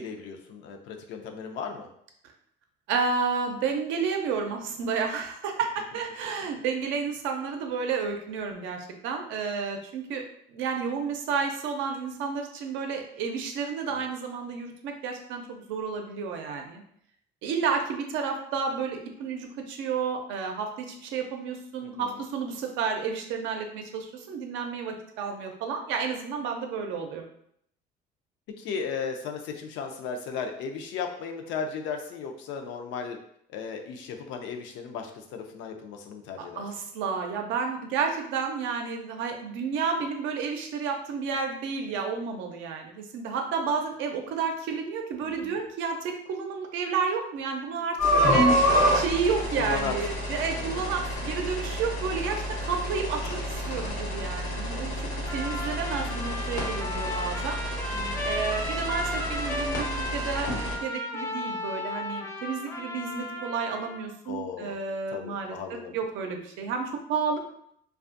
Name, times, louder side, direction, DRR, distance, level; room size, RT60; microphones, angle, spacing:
voice 1, 0.0-1.9 14.0-14.1 21.8-22.2 28.6-33.2 33.5-36.6 45.2-45.6 48.1-48.4 49.6-49.9 50.7-50.8 57.9-58.4 64.3-64.8 65.1-66.0, left 6 dB, 75° left, 4 dB, 0.5 m, -36 dB
voice 2, 2.9-10.2 10.5-16.8 17.4-27.2 36.6-48.5 48.9-55.0 55.3-57.6 58.2-60.5 60.8-67.4, right 5 dB, 75° right, 3 dB, 0.5 m, -31 dB
sound 1, 48.0-60.7, equal, 90° left, 1.0 m, -28 dB
Trumpet, 55.3-64.0, left 1 dB, 15° left, 0.4 m, -34 dB
2.4 x 2.3 x 2.5 m, 0.69 s
cardioid pair, 100°, 19 cm